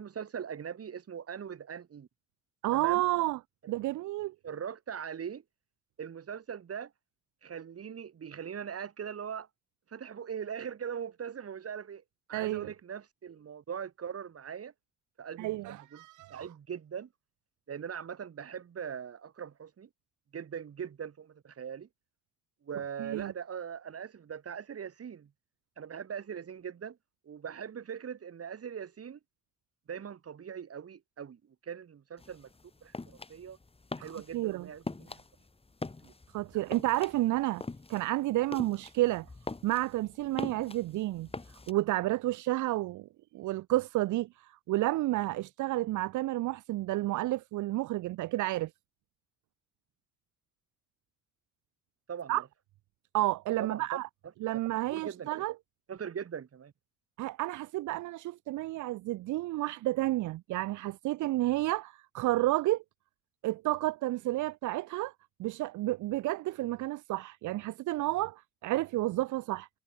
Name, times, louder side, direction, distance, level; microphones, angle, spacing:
voice 1, 0.0-2.1 2.7-3.0 4.4-5.4 6.0-6.9 7.4-9.5 9.9-12.0 12.3-14.7 15.2-16.0 16.3-17.1 17.7-19.9 20.3-21.9 22.6-25.3 25.8-27.0 27.3-29.2 29.9-32.5 32.8-32.9 33.3-33.6 34.0-35.1 36.0-36.1 36.5-36.6 52.1-52.5 53.6-54.0 54.9-55.3 55.9-56.7, right 7 dB, 50° right, 6.1 m, -41 dB
voice 2, 2.6-3.4 3.7-4.3 12.3-12.7 15.4-16.5 23.0-23.3 34.0-34.7 36.3-37.6 37.9-39.3 39.6-41.3 41.7-43.1 43.3-48.7 52.3-52.4 53.1-54.1 54.4-55.5 57.2-62.8 63.4-65.1 65.4-69.7, right 17 dB, 80° right, 0.7 m, -31 dB
sound 1, 32.2-41.7, left 3 dB, 20° left, 3.2 m, -43 dB
cardioid pair, 90°, 30 cm